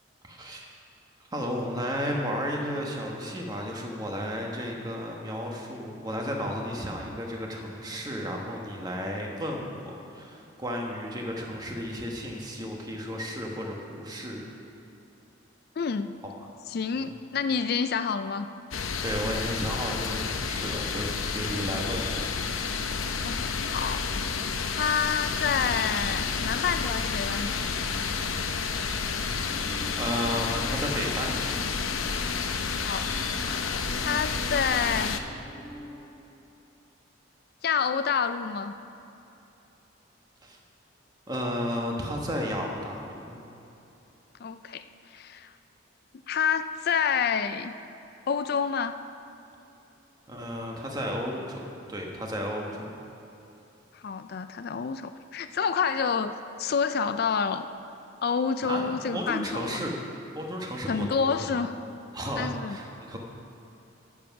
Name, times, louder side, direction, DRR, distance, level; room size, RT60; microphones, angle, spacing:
voice 1, 0.2-0.7 1.3-14.5 19.0-22.4 30.0-31.5 40.4-40.6 41.3-43.5 50.3-52.9 58.7-60.0 60.3-61.5 62.1-63.2, equal, 20° right, 0 dB, 1.3 m, -33 dB
voice 2, 15.8-16.1 16.7-18.5 23.2-24.0 24.7-27.6 32.8-33.1 33.4-35.2 37.6-38.7 44.4-44.8 45.1-45.5 46.3-47.7 48.3-49.0 53.9-57.7 58.2-59.8 60.9-61.7 62.4-62.8, left 6 dB, 50° left, 10 dB, 0.3 m, -28 dB
Shelter from the wind, 18.7-35.2, left 5 dB, 80° left, 0.7 m, -30 dB
sound 1, 29.3-36.1, right 1 dB, 15° left, 1.2 m, -44 dB
13.5 x 7.3 x 5.9 m, 2.9 s
head